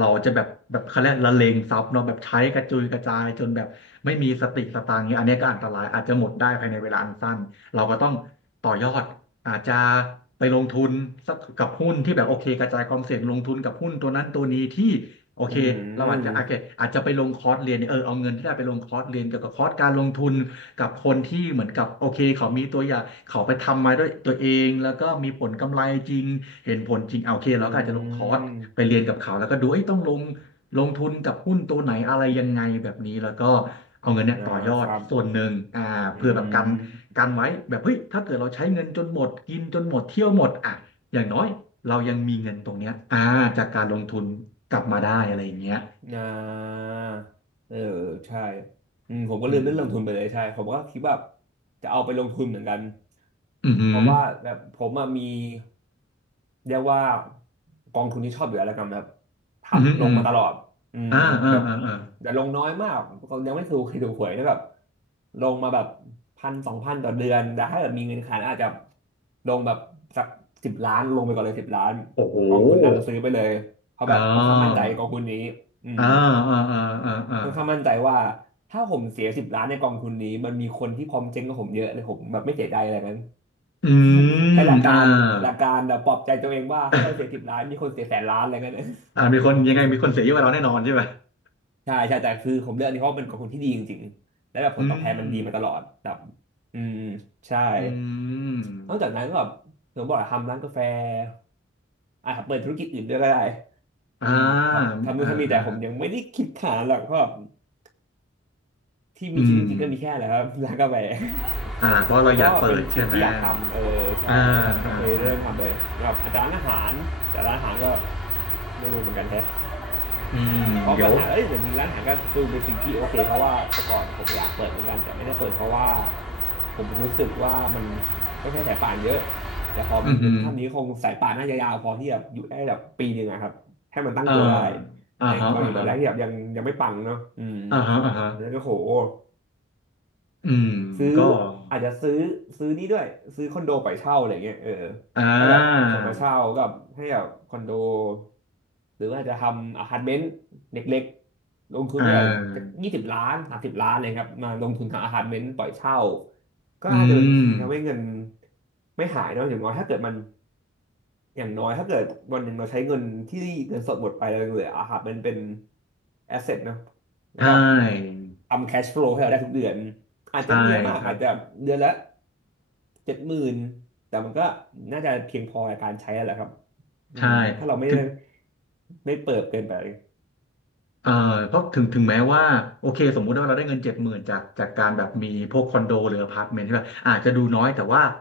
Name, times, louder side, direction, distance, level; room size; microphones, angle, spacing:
voice 1, 0.0-3.8 4.0-8.3 8.6-9.1 9.4-10.1 10.4-15.1 15.4-28.5 28.8-30.4 30.7-40.8 41.1-44.4 44.7-45.9 49.5-49.7 53.6-54.2 59.7-60.3 61.1-62.0 72.2-73.0 74.1-74.9 76.0-77.6 83.8-85.5 86.9-87.2 89.2-91.1 94.8-95.5 97.8-99.0 104.2-105.7 109.3-109.9 111.8-113.5 114.3-115.4 120.3-121.3 130.0-130.6 134.3-134.8 135.2-135.9 137.7-138.4 140.4-141.5 145.2-146.2 152.0-152.7 156.9-157.7 167.4-168.3 170.5-171.2 177.2-177.6 177.9-178.0 181.0-188.2, left 2 dB, 65° left, 1.8 m, -21 dB
voice 2, 15.5-16.4 27.6-28.7 34.4-35.1 36.1-36.9 46.0-47.3 47.7-48.6 49.1-51.3 51.8-52.9 53.9-55.6 56.7-57.3 57.9-59.1 59.6-60.6 60.9-61.6 62.2-64.6 65.3-66.1 66.4-68.8 69.4-70.3 70.6-72.1 72.5-73.7 74.0-75.5 75.8-76.2 77.4-78.4 78.7-83.3 84.1-84.2 84.6-89.0 90.0-90.1 91.9-94.1 94.5-96.3 96.7-97.9 98.9-99.5 100.0-101.3 102.2-103.6 104.2-107.5 109.2-111.4 112.4-118.1 118.8-119.5 120.9-126.1 126.8-129.3 129.8-133.5 133.9-134.8 135.3-137.8 138.4-139.2 141.0-141.4 141.7-145.0 145.4-145.6 145.9-148.2 149.0-150.3 150.7-151.1 151.7-152.4 152.7-156.2 156.8-158.3 159.0-160.3 161.4-165.6 166.3-166.8 167.5-167.6 168.5-169.9 170.3-172.0 173.1-173.7 174.1-176.5 177.1-178.1 178.9-179.9, right 2 dB, 40° right, 2.0 m, -25 dB
sound 1, 111.2-130.1, equal, ahead, 3.6 m, -27 dB
21.5 x 8.8 x 3.4 m
head